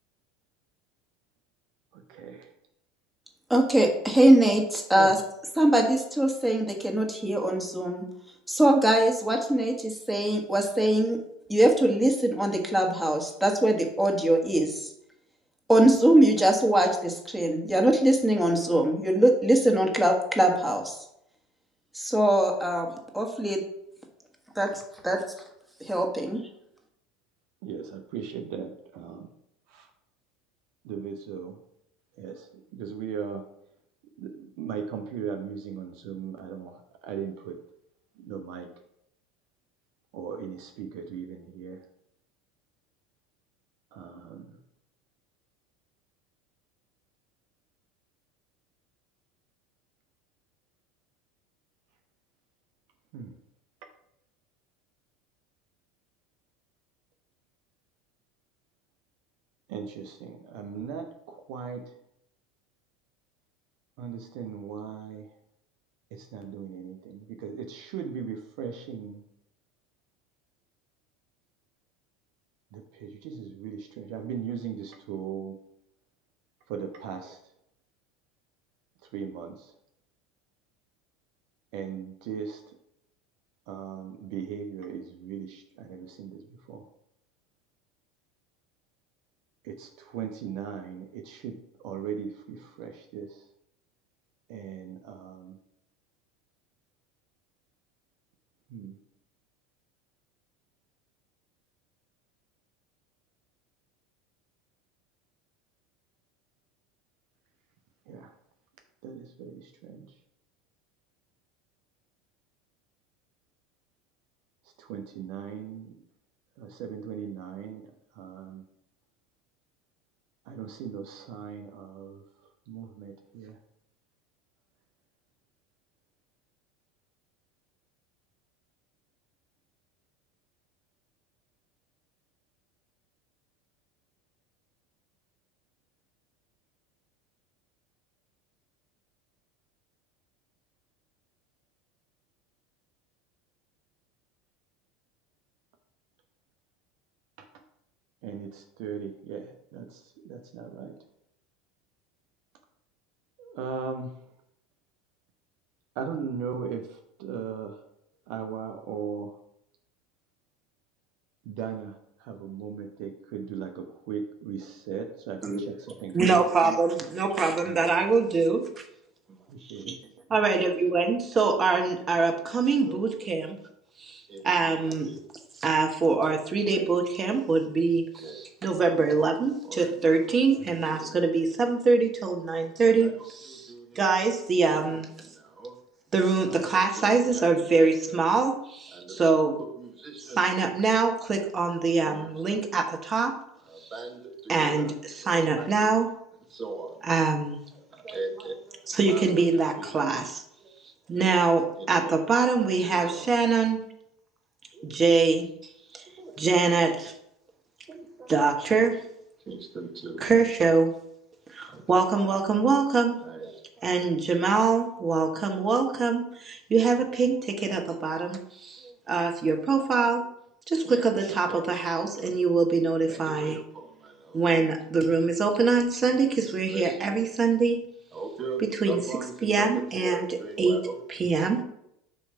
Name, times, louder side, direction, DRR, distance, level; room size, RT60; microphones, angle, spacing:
voice 1, 1.9-2.5 5.0-5.2 27.6-29.3 29.7-29.9 30.8-31.6 32.2-33.4 34.2-37.6 38.2-38.7 40.1-41.8 43.9-44.6 53.1-53.4 59.7-62.0 64.0-65.3 66.1-69.2 72.7-75.6 76.7-77.4 79.1-79.7 81.7-82.6 83.7-86.4 86.7-86.8 89.6-93.4 94.5-95.6 98.7-98.9 108.1-108.3 109.0-110.1 114.8-116.0 116.6-118.6 120.5-122.2 122.7-123.6 147.4-147.5 148.2-151.0 153.4-154.1 156.0-157.8 158.3-159.3 161.5-166.5 169.5-170.0, right 7 dB, 65° right, 5 dB, 0.7 m, -38 dB
voice 2, 3.5-5.2 5.6-8.0 8.5-11.2 11.5-14.9 15.7-21.0 21.9-23.6 24.5-25.2 25.8-26.4, right 1 dB, 5° right, 1 dB, 1.6 m, -22 dB
voice 3, 166.1-168.6 169.6-170.0 170.3-173.5 174.0-175.2 175.6-185.3 185.6-185.7 186.1-193.3 193.7-194.2 194.4-196.1 196.5-197.6 198.0-200.4 201.1-203.8 204.8-205.5 205.9-207.1 207.9-209.0 209.5-210.9 211.5-213.6 213.8-220.2 220.7-223.9 224.3-227.8 228.1-231.6, right 4 dB, 30° right, 4 dB, 1.3 m, -25 dB
6.4 x 3.2 x 5.7 m, 0.76 s
hypercardioid pair, 80°, 0 cm